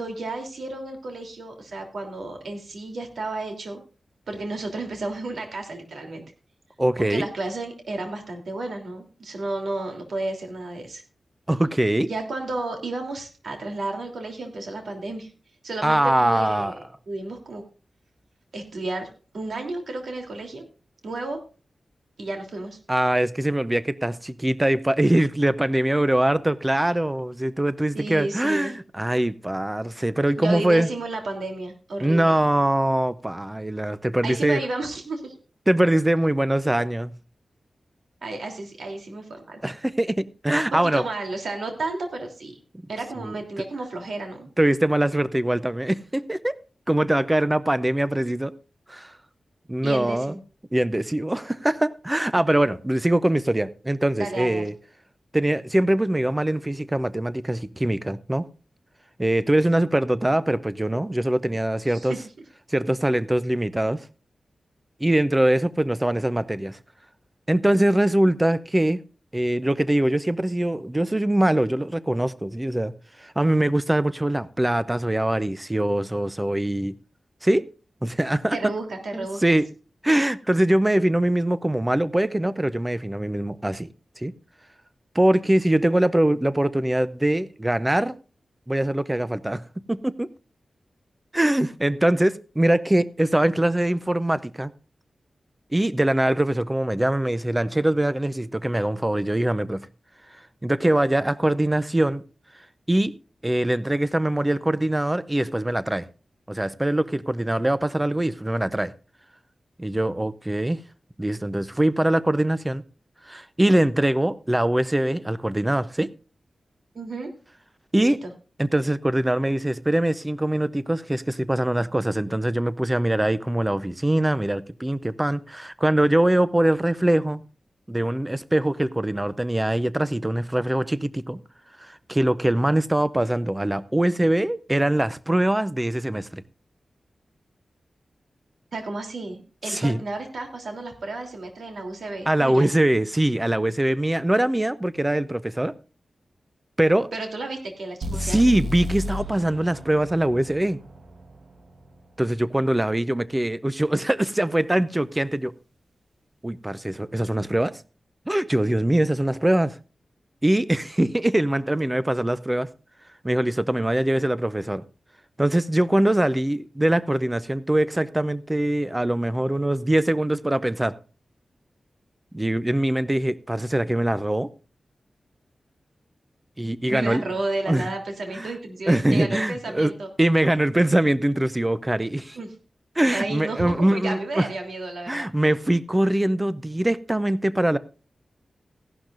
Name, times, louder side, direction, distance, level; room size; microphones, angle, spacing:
voice 1, 0.0-3.8 4.3-6.2 7.0-11.0 12.0-15.3 15.6-17.6 18.5-20.6 21.0-21.4 22.2-22.8 27.9-28.7 30.4-32.5 34.2-35.4 38.2-39.6 40.8-42.5 42.9-44.5 49.8-50.4 54.2-54.7 61.9-62.2 78.5-79.6 116.9-117.3 118.0-118.3 138.7-142.7 147.1-148.4 176.6-180.1 182.3-182.5 183.1-185.3, right 2 dB, 80° right, 3.1 m, -32 dB
voice 2, 6.8-7.3 11.5-12.1 15.8-16.7 22.9-30.9 32.0-34.6 35.7-37.1 39.6-41.0 43.2-43.3 44.6-46.6 46.9-48.5 48.9-49.1 49.7-50.4 50.7-54.7 55.3-58.4 59.2-62.2 62.7-64.0 65.0-66.8 67.5-69.0 69.3-72.9 73.2-76.9 77.4-77.7 78.0-78.6 79.1-79.7 80.0-83.9 84.2-84.3 85.1-88.2 88.7-90.3 91.3-94.7 95.7-99.9 100.6-102.2 102.9-103.1 103.4-106.0 106.5-108.9 109.8-110.8 111.2-112.8 113.3-116.1 117.9-118.2 118.6-127.4 127.9-131.4 131.8-136.4 139.7-140.0 142.3-145.7 146.8-147.1 148.2-150.8 152.2-155.5 156.4-157.8 158.3-159.8 160.4-162.7 163.2-164.8 165.4-170.9 172.3-174.5 176.6-177.2 177.7-177.9 178.3-178.5 178.9-179.9 180.2-182.4 183.0-184.5 185.1-187.8, right 1 dB, 15° right, 0.6 m, -22 dB
sound 1, 148.0-152.0, left 1 dB, 55° right, 1.4 m, -33 dB
16.0 x 11.5 x 2.5 m
wide cardioid pair, 140°, 0 cm